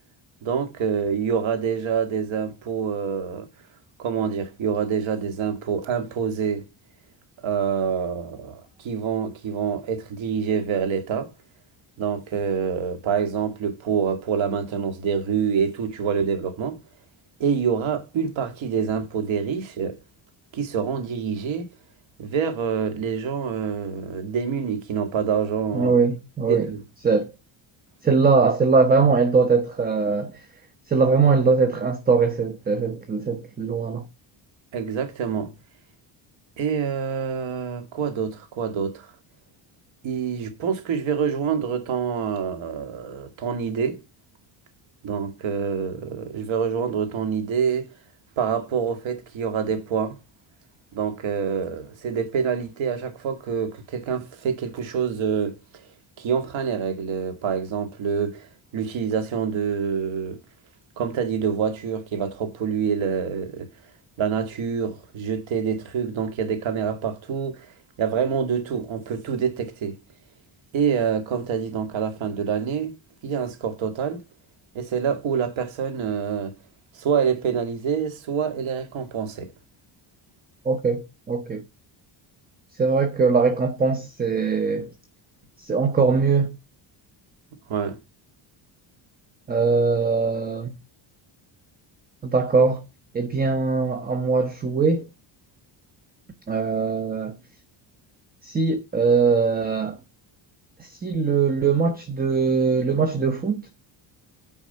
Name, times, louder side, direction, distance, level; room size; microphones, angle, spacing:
voice 1, 0.4-3.5 4.0-6.6 7.4-11.3 12.0-16.8 17.4-20.0 20.5-21.7 22.2-25.9 26.5-26.8 34.7-35.5 36.6-39.1 40.0-44.0 45.0-47.9 48.4-50.2 50.9-55.9 56.2-58.5 58.7-60.4 61.0-63.7 64.2-67.7 68.0-70.0 70.7-72.9 73.2-74.2 74.7-76.5 76.9-79.5 87.7-88.0, right 7 dB, 70° right, 2.0 m, -26 dB
voice 2, 25.7-26.7 27.0-27.3 28.0-30.5 30.9-34.0 80.6-81.6 82.7-84.9 85.6-86.5 89.5-90.8 92.2-92.8 93.1-95.1 96.5-97.4 98.4-100.0 100.8-103.7, right 4 dB, 20° right, 1.0 m, -21 dB
9.3 x 4.9 x 5.5 m
cardioid pair, 140°, 47 cm